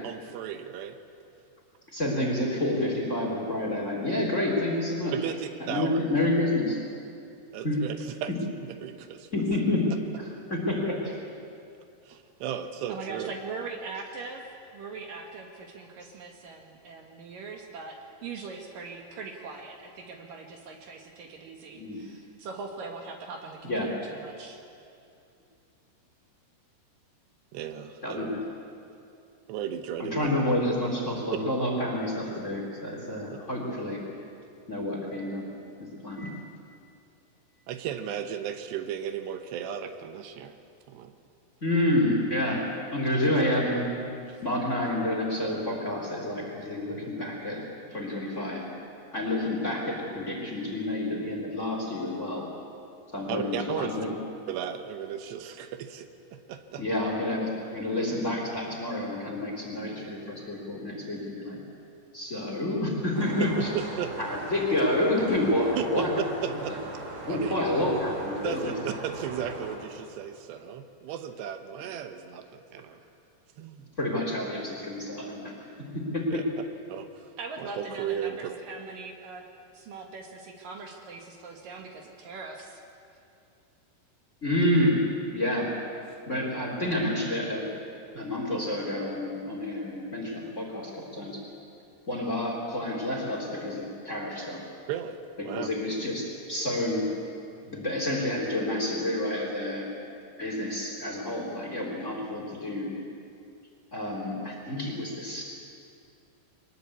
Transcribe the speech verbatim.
I'm free, right? Said things at four fifty-five on Friday, like, yeah, great, thank you so much. I'm gonna take the hour. Merry, Merry Christmas. That's right, exactly. Merry Christmas. No, it's so oh my true. Gosh, like we're reactive. We're reactive between Christmas and, and New Year's, but usually it's pretty pretty quiet. I think everybody just like tries to take it easy. Mm. So hopefully I won't have to hop on the computer yeah. too much. Yeah. Um, I'm already dreading. I'm trying to avoid as much as possible. I've got a lot of family stuff to do, so it's uh, hopefully no work being done is the plan. I can't imagine next year being any more chaotic than this year. Come on. Hmm, yeah. I'm going to do a, um, Mark and I are going to do an episode of the podcast that's like actually looking back at twenty twenty-five and looking back at the predictions we made at the end of last year as well. So I'm going to for that. I mean, it's just crazy. Yeah, I'm going, to, I'm going to listen back to that tomorrow and kind of make some notes for us to record next week and be like, so, how did it go? What, what, what, quite a lot. That's, that's exactly what you should say, so. Wasn't that, well, it was nothing, you know. Pretty much how the episode's going to start. oh, I would love to know the number of how many uh, small business e-commerce places closed down because of tariffs. Mmm, yeah. But I think I mentioned it a, a month or so ago on the mention of the podcast a couple of times. One of our clients left us because of tariff stuff. Really? Because wow. It was just so, essentially had to do a massive rewrite of their business as a whole. Like, yeah, we can't afford to do, um, I think it was this,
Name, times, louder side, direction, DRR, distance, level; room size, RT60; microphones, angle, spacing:
voice 1, 0.0-1.0 5.1-6.0 7.5-8.3 8.6-9.3 12.0-13.4 27.5-28.3 29.5-30.3 33.3-33.4 37.7-40.5 40.9-41.1 53.3-54.0 54.5-56.8 63.4-64.1 65.8-66.1 66.4-66.8 67.3-67.6 68.4-73.0 73.6-73.9 76.3-76.4 76.9-77.3 77.6-78.5 94.9-95.7, right 9 dB, 85° right, 8 dB, 3.2 m, -35 dB
voice 2, 1.9-5.1 5.6-6.8 7.6-7.8 9.3-9.8 10.2-11.1 21.7-22.0 23.6-23.9 28.0-28.4 30.0-34.0 34.7-35.5 35.8-36.3 41.6-42.6 42.9-43.9 44.4-47.6 47.9-48.6 49.1-52.5 53.1-54.1 56.8-61.6 62.1-63.7 64.2-66.1 66.5-66.8 67.3-68.7 74.0-75.5 75.8-76.4 84.4-85.0 85.3-85.7 86.3-87.7 88.1-91.4 92.1-94.6 95.5-97.1 97.7-99.9 100.4-102.9 103.9-105.4, left 1 dB, 20° left, -1 dB, 3.1 m, -29 dB
voice 3, 12.9-14.4 14.7-23.7 24.1-24.6 44.3-44.4 77.4-79.4 79.7-82.8 95.5-95.7, right 4 dB, 60° right, 3 dB, 2.8 m, -41 dB
sound 1, 63.1-69.8, right 2 dB, 45° right, 3.7 m, -40 dB
23.0 x 20.5 x 8.4 m, 2.5 s
omnidirectional pair, 4.8 m